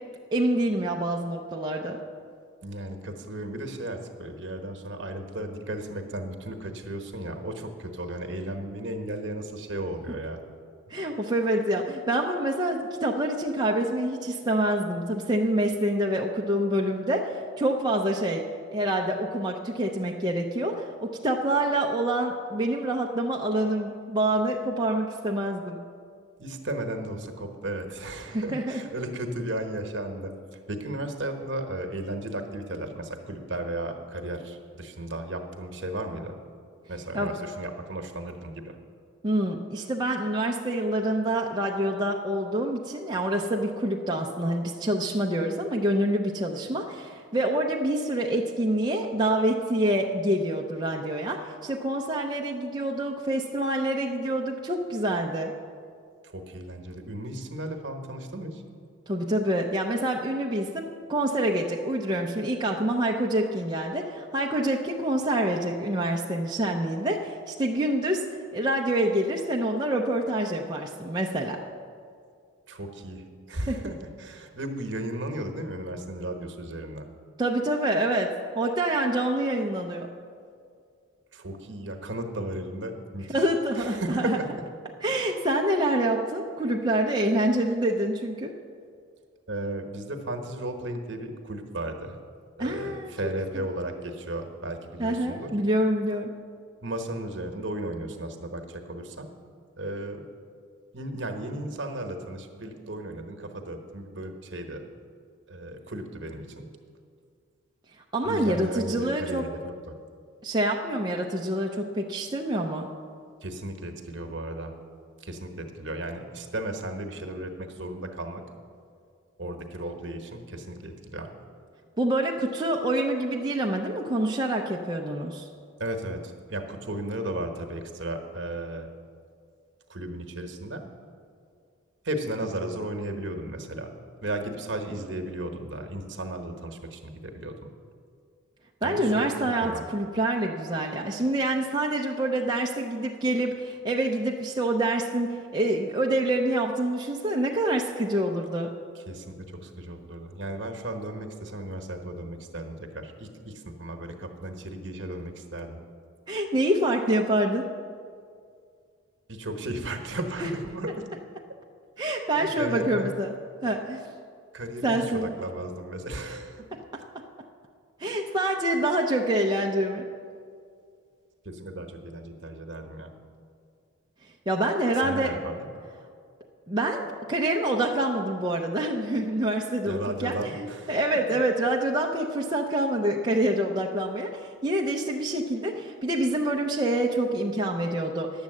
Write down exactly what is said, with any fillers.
Emin değilim ya bazı noktalarda. Yani katılıyorum. Bir de şey artık böyle bir yerden sonra ayrıntılara dikkat etmekten bütünü kaçırıyorsun ya. O çok kötü oluyor. Yani eğlenmeni engelleyen nasıl şey o oluyor ya. Of evet ya. Ben bunu mesela kitaplar için kaybetmeyi hiç istemezdim. Tabii senin mesleğinde ve okuduğum bölümde çok fazla şey herhalde okumak, tüketmek gerekiyor. O kitaplarla olan benim rahatlama alanım, bağını koparmak istemezdim. İstemeden de olsa koptu, evet. Öyle kötü bir an yaşandı. Peki üniversite hayatında e, eğlenceli aktiviteler, mesela kulüpler veya kariyer dışında yaptığın bir şey var mıydı? Mesela üniversite Ya şunu yapmaktan hoşlanırdın gibi. Hmm, işte ben üniversite yıllarında radyoda olduğum için yani orası da bir kulüptü aslında. Hani biz çalışma diyoruz ama gönüllü bir çalışma. Ve orada bir sürü etkinliğe davetiye geliyordu radyoya. İşte konserlere gidiyorduk, festivallere gidiyorduk. Çok güzeldi. Çok eğlenceli. Ünlü isimlerle falan tanıştın mı hiç? Tabii tabii. Ya mesela ünlü bir isim konsere gelecek. Uyduruyorum şimdi ilk aklıma Hayko Cepkin geldi. Hayko Cepkin konser verecek üniversitenin şenliğinde. İşte gündüz radyoya gelir sen onunla röportaj yaparsın mesela. Çok iyi. Ve bu yayınlanıyordu değil mi üniversitenin radyosu üzerinden? Tabii tabii evet. Hatta yani canlı yayınlanıyor. Çok iyi ya. Kanıt da var elinde. Müthiş. Sen neler yaptın? Kulüplerde eğlenceli dedin çünkü. Ee, bizde Fantasy Role Playing diye bir kulüp vardı. Ee, F R P olarak geçiyor, belki Hı hı, biliyorsundur. biliyorum biliyorum. Masanın üzerinde oyun oynuyorsun aslında bakacak olursan. Ee, in- yani yeni insanlarla tanışıp birlikte oyun oynadın, kafa dağıttın. Böyle bir şeydi. Ee, kulüptü benim için. O Ama yüzden eğlenceli bir yaratıcılığı çok kariyer yoktu. şey yapmıyor mu? Yaratıcılığı çok pekiştirmiyor mu? Kesinlikle etkiliyor bu arada. Kesinlikle etkiliyor. Yani istemesen de bir şeyler üretmek zorunda kalmak oradaki roleplay için kesinlikle etkiliyor. Bu böyle kutu oyunu gibi değil ama değil mi? Konuşarak yapıyordunuz. Evet, evet. Ya kutu oyunları da var tabii ekstra eee, kulübün içerisinde. Hepsinden azar azar oynayabiliyordun mesela. Veya gidip sadece izleyebiliyordun da. İnsanlarla da tanışmak için gidebiliyordun. Yani Bence üniversite sürekli bir hayatı program. kulüplerle güzel ya. Şimdi yani sadece böyle derse gidip gelip eve gidip işte o dersin e, ödevlerini yaptığını düşünsene ne kadar sıkıcı olurdu. Kesinlikle çok sıkıcı olurdu. Yani ben şu an dönmek istesem üniversite hayatıma dönmek isterdim tekrar. İlk, ilk sınıfıma böyle kapıdan içeri girişe dönmek isterdim. Neyi farklı yapardın? Birçok şeyi farklı yapardım bu arada. Ben şöyle bakıyorum Kariyerime, mesela. Ha, kariyerime hiç sensin. odaklanmazdım mesela. Sadece daha çok eğlenceli. Kesinlikle daha çok eğlenceyi tercih ederdim ya. Ya ben de Sen herhalde neler yapardın? ben kariyerime odaklanmadım bu arada üniversitede Ya okurken. radyodan. Evet evet radyodan pek fırsat kalmadı kariyere odaklanmaya. Yine de işte bir şekilde bir de bizim bölüm şeye çok imkan veriyordu.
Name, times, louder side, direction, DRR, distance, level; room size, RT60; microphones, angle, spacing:
voice 1, 0.3-2.0 10.9-18.4 18.7-25.8 28.3-28.8 37.1-37.3 39.2-55.5 59.1-68.2 68.5-71.6 73.7-73.8 77.4-78.3 78.6-80.1 83.3-84.4 85.0-88.5 92.6-93.1 93.5-93.6 95.0-96.3 108.1-109.4 110.4-112.9 122.0-125.5 138.8-148.7 156.3-157.7 160.4-160.5 162.0-163.3 163.6-164.1 164.8-165.3 168.0-170.0 174.5-175.3 176.7-188.4, right 1 dB, 20° right, -1 dB, 0.5 m, -26 dB
voice 2, 2.6-10.4 26.4-36.3 36.9-38.8 56.2-58.6 72.7-77.1 81.3-83.4 83.7-84.5 89.5-92.2 92.6-95.5 96.8-99.3 99.8-100.2 100.9-104.8 105.5-106.7 108.2-109.9 113.4-114.7 115.2-118.4 119.4-121.3 125.8-128.9 129.9-130.8 132.0-133.9 134.2-137.7 138.8-139.9 148.9-155.8 159.3-161.1 162.0-163.1 164.5-166.7 171.4-173.1 175.0-175.7 179.8-181.4, right 1 dB, 60° right, 4 dB, 1.1 m, -35 dB
10.5 x 7.2 x 7.7 m, 2.2 s
head